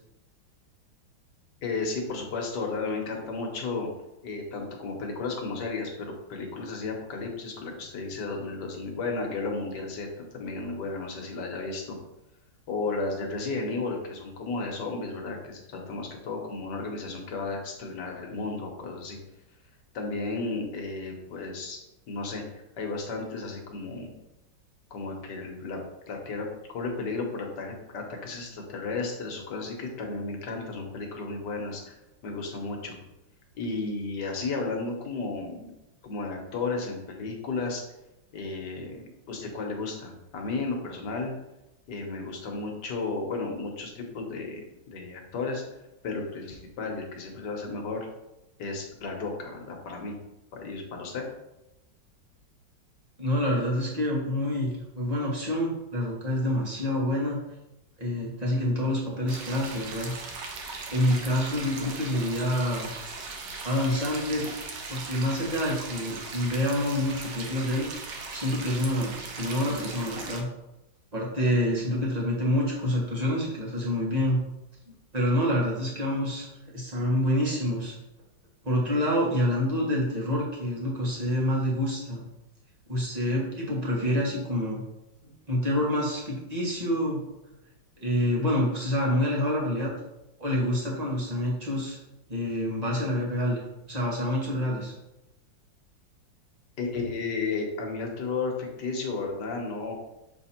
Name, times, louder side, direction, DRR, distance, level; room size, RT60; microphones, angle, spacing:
voice 1, 1.6-3.9 4.2-12.0 12.7-19.2 19.9-21.8 22.1-24.1 24.9-25.8 26.1-32.0 32.2-33.0 33.6-35.7 36.0-37.8 38.3-41.4 41.9-45.6 46.0-48.1 48.6-50.2 50.5-51.3 96.8-99.9, left 3 dB, 70° left, 1 dB, 1.6 m, -33 dB
voice 2, 53.2-57.4 58.0-60.1 60.9-62.9 63.6-64.5 64.9-67.9 68.3-70.5 71.1-74.4 75.1-76.5 76.7-77.9 78.6-82.2 82.9-84.8 85.5-87.2 88.0-89.9 90.4-92.0 92.3-93.6 93.9-94.9, left 1 dB, 25° right, -3 dB, 1.5 m, -27 dB
sound 1, 59.3-70.4, right 4 dB, 70° right, 1.5 m, -39 dB
6.8 x 3.6 x 4.3 m, 0.93 s
omnidirectional pair, 2.0 m